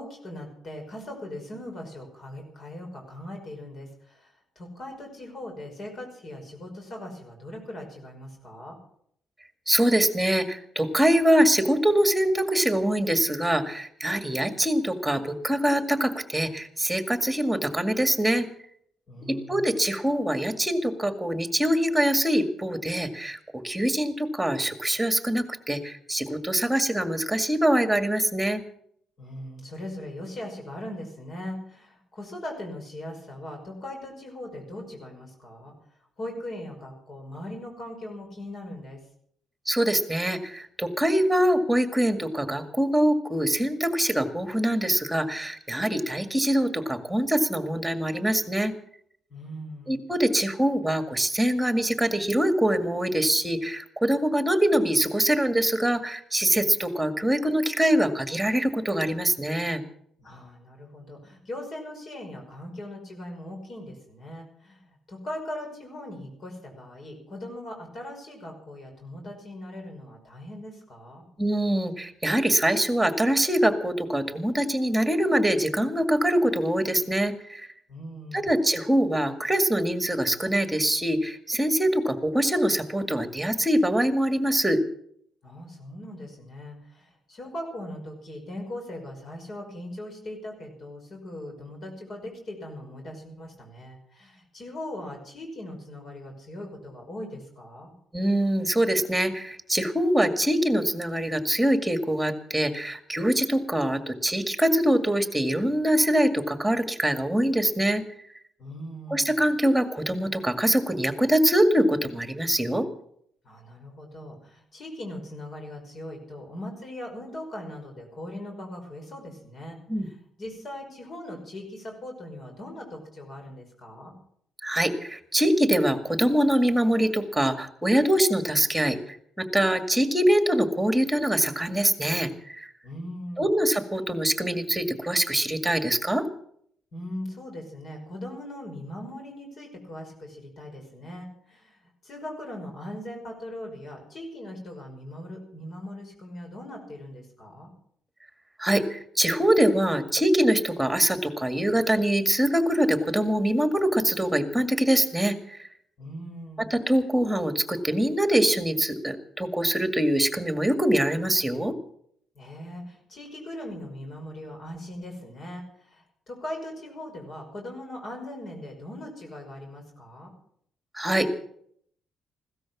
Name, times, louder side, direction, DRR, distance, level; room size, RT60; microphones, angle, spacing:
voice 1, 0.0-8.8 19.1-19.8 29.2-35.7 36.2-39.0 49.3-50.0 60.2-71.2 77.9-78.5 85.4-97.9 108.6-109.4 113.4-119.8 120.0-124.2 132.8-133.5 136.9-147.7 156.0-156.7 162.4-170.3, left 1 dB, 50° left, 2 dB, 5.6 m, -40 dB
voice 2, 9.7-18.5 19.3-23.4 23.6-28.6 39.7-48.7 49.9-59.8 71.4-77.7 78.3-84.8 98.1-108.0 109.1-112.9 119.9-120.1 124.6-129.0 129.4-132.7 133.4-136.2 148.6-155.6 156.6-161.7 170.9-171.3, right 1 dB, 5° right, 8 dB, 2.0 m, -24 dB
16.0 x 13.0 x 6.2 m, 0.66 s
cardioid pair, 90°, 0 cm